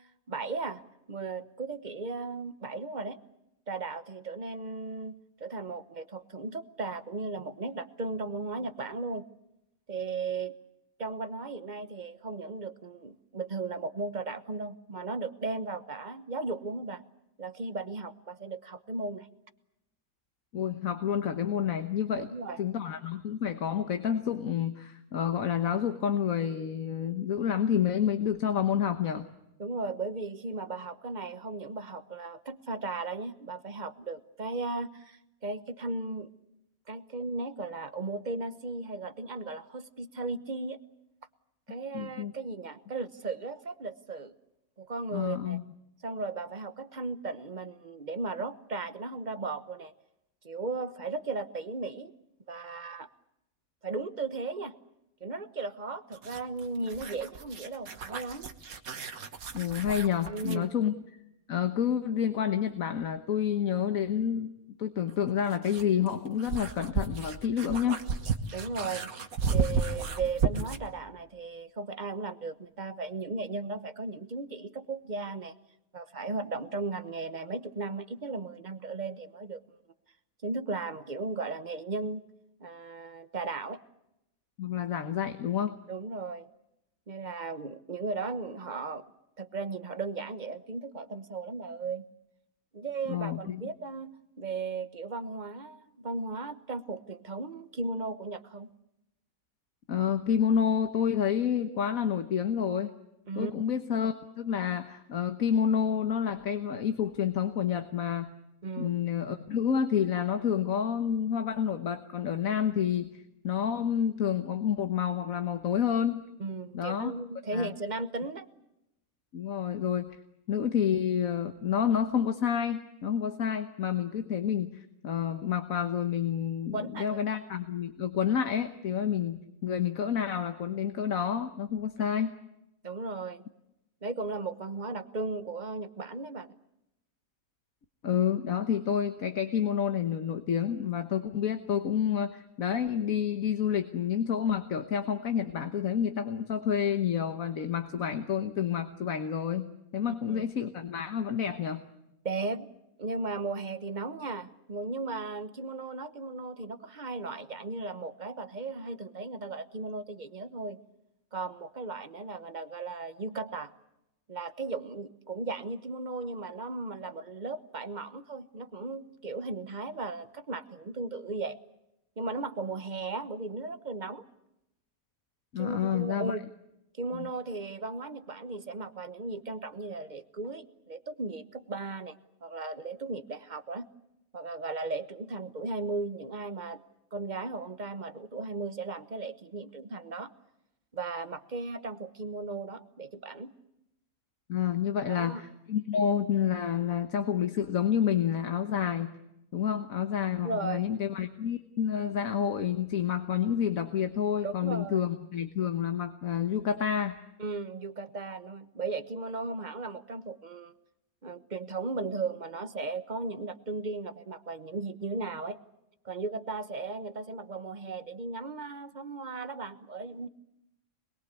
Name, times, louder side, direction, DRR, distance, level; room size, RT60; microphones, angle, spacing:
voice 1, 0.3-0.8 1.1-3.2 3.7-9.2 9.9-10.5 11.0-17.0 17.4-19.3 22.2-22.6 29.6-36.3 36.9-40.8 41.7-44.3 44.8-45.6 46.0-49.9 50.4-52.1 52.5-53.1 53.8-54.8 55.2-58.5 60.3-60.7 68.5-69.1 69.5-75.5 75.9-79.6 80.4-82.3 82.6-83.8 85.9-86.5 87.1-89.0 89.4-92.0 92.7-98.7 103.3-103.5 108.6-109.0 116.4-118.5 126.7-127.2 132.0-132.1 132.8-133.4 134.0-136.5 150.3-150.5 152.2-152.7 153.0-160.8 161.3-163.7 164.3-171.6 172.2-174.2 175.6-176.4 177.0-183.9 184.3-186.8 187.1-190.3 190.9-193.5 195.1-195.4 200.4-200.8 204.4-205.0 207.4-210.7 211.2-215.6 216.0-220.3, right 3 dB, 35° right, 12 dB, 1.1 m, -36 dB
voice 2, 20.5-22.3 22.6-29.3 41.9-42.3 45.1-45.6 59.5-60.9 61.5-64.5 64.8-68.0 84.6-85.8 93.1-93.7 99.9-102.9 103.3-108.3 108.8-116.2 116.7-117.1 117.5-117.7 119.3-120.1 120.5-132.3 138.0-151.8 175.5-176.4 177.1-177.3 194.5-199.1 199.5-207.1, left 8 dB, 75° left, 8 dB, 1.6 m, -29 dB
sound 1, 56.1-60.7 63.0-63.1 65.1-70.9, right 5 dB, 80° right, 1.9 m, -33 dB
26.0 x 21.5 x 8.2 m, 0.87 s
omnidirectional pair, 1.5 m